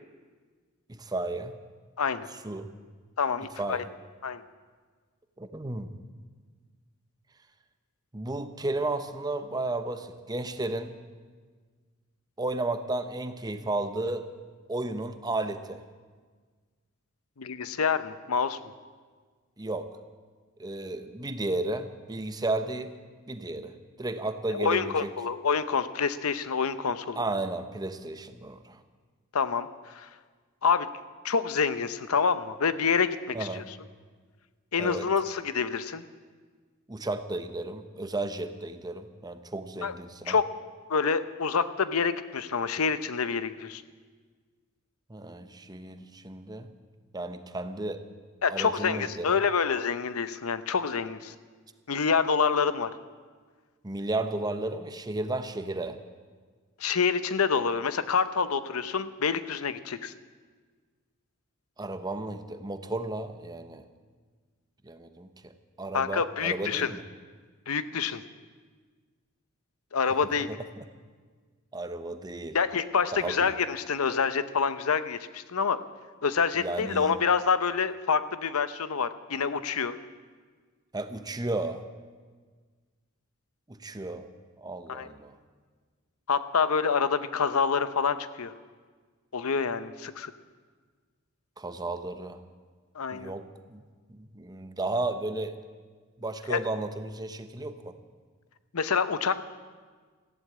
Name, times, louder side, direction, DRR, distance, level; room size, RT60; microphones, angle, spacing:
voice 1, 0.9-1.5 2.4-2.7 3.6-3.9 5.4-5.9 8.1-10.9 12.4-14.3 14.7-15.8 19.6-19.9 20.6-22.9 23.3-23.7 24.0-25.1 27.1-28.8 33.3-33.7 34.8-35.1 36.9-40.4 45.1-46.7 47.1-48.0 48.5-49.4 53.8-56.0 61.8-63.9 64.8-65.5 65.8-67.0 70.8-70.9 71.7-72.6 73.1-73.5 76.6-77.1 80.9-81.8 83.7-84.3 84.6-85.4 91.6-92.4 93.1-93.8 94.1-95.5 96.2-98.0, right 2 dB, 20° right, 9 dB, 0.8 m, -33 dB
voice 2, 2.0-2.3 3.2-3.8 4.2-4.4 17.4-18.6 24.6-27.2 29.3-30.1 30.6-30.9 31.2-33.6 34.7-36.0 39.8-39.9 40.3-40.5 40.9-43.8 48.4-51.3 51.9-52.9 56.8-60.1 65.9-66.9 67.7-68.2 69.9-70.5 72.5-75.8 76.2-79.9 84.9-85.1 86.3-88.5 89.3-90.3 92.9-93.3 96.5-96.6 98.7-99.3, left 5 dB, 80° left, 13 dB, 0.8 m, -27 dB
14.5 x 11.0 x 8.6 m, 1.5 s
head